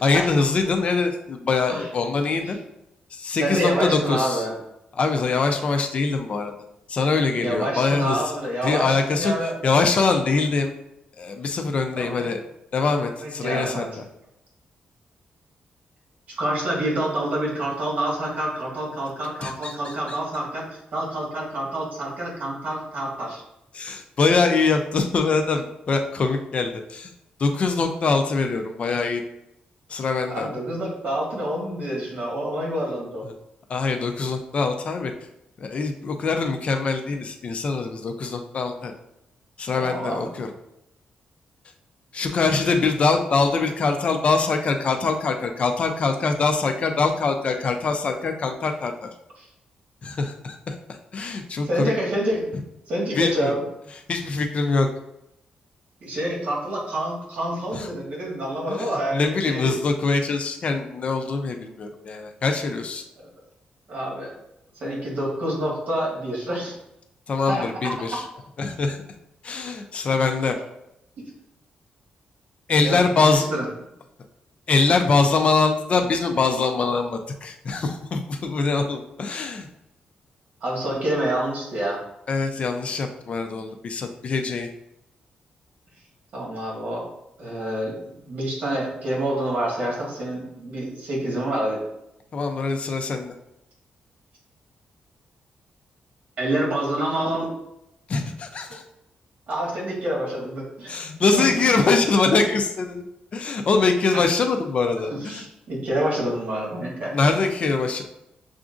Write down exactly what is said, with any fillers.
Ay yine hızlıydın ya da bayağı ondan iyiydin. sekiz nokta dokuz. Abi sen yavaş yavaş değildin bu arada. Sana öyle geliyor. Yavaş bayağı hızlı. Diye alakası yok. Yani... Yavaş falan değildim. bir sıfır öndeyim hadi. Devam et. Sırayla sende. Şu karşıda bir dal dalda bir kartal daha sarkar, kartal kalkar, kartal kalkar daha sarkar, dal kalkar, kartal sarkar, kantar tartar. Bayağı iyi yaptın. Bayağı komik geldi. dokuz nokta altı veriyorum. Bayağı iyi. Sıra bende. dokuz nokta altı ne oğlum diye düşünüyor. Ona yuvarlandı o. Hayır dokuz nokta altı abi. O kadar da mükemmel değiliz. İnsanız biz. dokuz nokta altı. Sıra bende okuyorum. Şu karşıda bir dal, dalda bir kartal, dal sarkar, kartal kalkar, kartal kalkar, dal sarkar, dal kalkar, kartal sarkar, kantar tartar. Çok sence kaç, sence, sence kaç abi? Hiçbir fikrim yok. Şey, kartala kan, kansal mı dedin? Ne dedin anlamadım ama yani. Ne bileyim, hızlı okumaya çalışırken ne olduğunu bile bilmiyorum yani. Kaç veriyorsun? Abi, seninki dokuz nokta bir. Tamamdır, bir bir. Sıra bende. Eller baz... Eller bazlamalandı da biz mi bazlamalanmadık? Bu ne oğlum? Abi son kelime yanlıştı ya. Evet yanlış yaptım arada oldu. Bir sat bileceği. Tamam abi o. Ee, beş tane kelime olduğunu varsayarsan senin bir sekizin var abi. Tamamdır hadi sıra sende. Eller bazlamalan... Abi sen de ilk kere başladın. Nasıl ilk kere başladın? Alakası dedin. Oğlum ben ilk kez başlamadım bu arada. İlk kere başladım bu arada. Nerede ilk kere başladın?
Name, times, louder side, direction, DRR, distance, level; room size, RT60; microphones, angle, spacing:
voice 1, 0.0-2.6 3.1-4.5 5.0-6.5 6.9-8.2 8.6-9.3 9.6-10.7 11.2-12.4 12.7-14.0 19.4-19.9 23.7-27.1 27.4-29.2 29.9-30.5 33.7-35.1 35.6-38.9 39.6-40.5 42.1-48.9 50.0-50.8 51.1-51.9 53.2-53.6 54.1-54.9 57.7-57.9 58.7-63.0 67.3-68.2 68.6-69.0 69.4-70.6 72.7-73.5 74.7-79.7 82.3-84.7 92.3-93.3 98.1-98.8 100.9-103.0 103.3-105.4 107.1-108.0, left 4 dB, 45° left, 5 dB, 0.4 m, -23 dB
voice 2, 3.4-4.5 7.4-9.5 11.9-12.3 13.2-13.9 16.3-23.4 30.3-33.2 39.8-40.3 49.4-49.5 51.6-52.5 52.9-53.6 56.0-59.8 63.9-64.3 64.8-66.7 67.5-68.2 71.2-71.3 72.7-73.0 73.3-73.6 80.6-82.0 86.3-87.1 87.4-91.8 96.4-97.5 98.7-98.8 99.5-101.5 104.1-104.2 105.1-107.1, right 1 dB, 60° right, -3 dB, 1.6 m, -27 dB
6.8 x 2.5 x 2.5 m, 0.83 s
cardioid pair, 130°, 3 cm